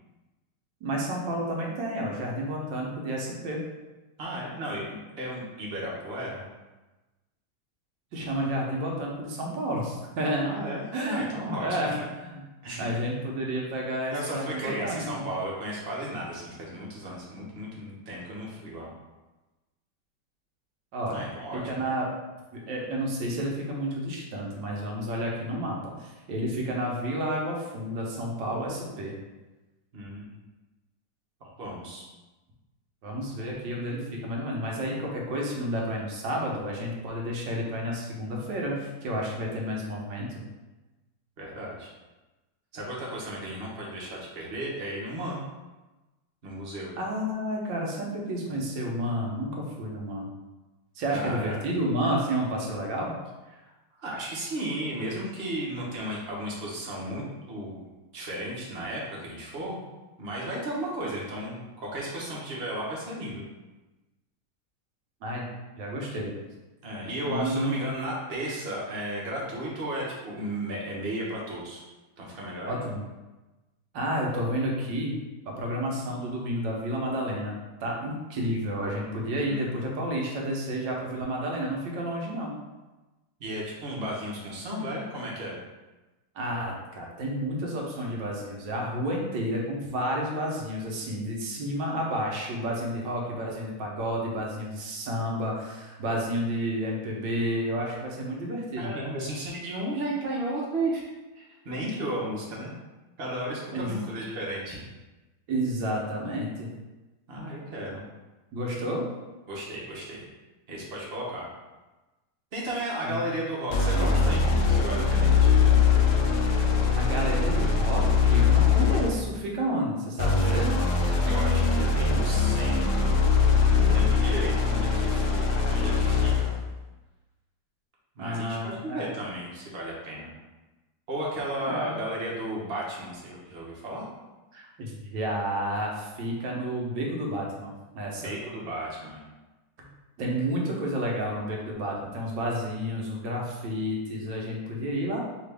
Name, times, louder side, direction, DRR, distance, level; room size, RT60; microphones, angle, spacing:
voice 1, 0.8-3.6 8.1-10.6 10.9-12.4 12.8-15.3 20.9-21.3 21.5-22.1 22.7-29.1 33.0-40.4 47.0-50.3 51.0-53.2 65.2-65.5 65.8-66.3 67.3-67.8 72.6-73.0 73.9-75.2 75.4-82.5 86.3-98.9 103.7-104.0 105.5-106.7 108.5-109.0 113.0-113.3 117.0-120.7 128.2-129.0 131.6-131.9 134.5-138.3 139.8-139.9 140.2-145.2, equal, 80° right, -2 dB, 1.6 m, -31 dB
voice 2, 4.2-6.4 10.4-12.1 12.6-12.9 14.1-18.9 21.1-21.8 29.9-30.3 31.6-32.0 41.4-41.9 42.7-45.4 46.4-46.9 51.1-51.5 54.0-57.9 58.1-59.8 60.2-63.4 66.8-71.8 72.2-72.9 79.4-79.8 83.4-85.6 98.8-101.0 101.3-102.7 103.2-104.8 107.3-108.0 109.5-110.3 110.7-111.5 112.5-115.8 121.2-123.2 123.6-126.5 128.1-130.3 131.1-134.0 138.1-139.2, right 1 dB, 40° right, -4 dB, 1.1 m, -34 dB
sound 1, 113.7-119.3 120.2-126.6, left 5 dB, 75° left, 1.2 m, -22 dB
5.0 x 3.0 x 3.4 m, 1.1 s
omnidirectional pair, 1.9 m